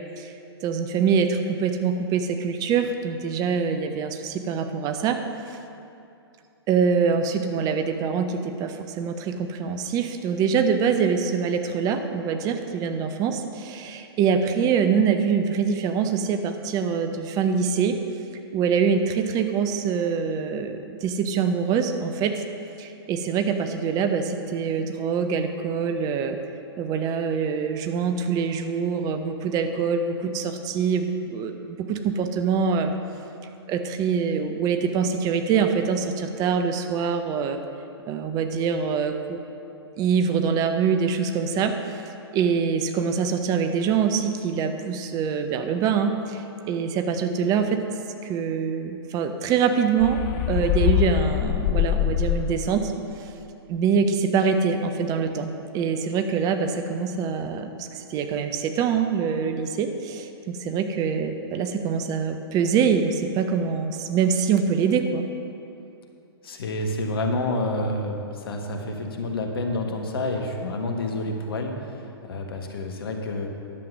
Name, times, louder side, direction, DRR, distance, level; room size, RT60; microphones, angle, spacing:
voice 1, 0.6-5.2 5.5-5.6 6.7-18.0 18.5-22.4 22.8-26.4 26.8-32.9 33.7-37.6 38.1-39.4 40.0-47.8 48.2-50.2 50.5-52.9 53.2-53.3 53.7-65.3, right 6 dB, 30° right, 7 dB, 0.6 m, -24 dB
sound 1, 50.0-52.8, left 13 dB, 35° left, 0.3 m, -24 dB
voice 2, 66.4-72.0 72.2-73.5, left 2 dB, 65° left, 3 dB, 1.4 m, -28 dB
10.5 x 7.6 x 5.4 m, 2.7 s
figure-of-eight pair, 110°, 13 cm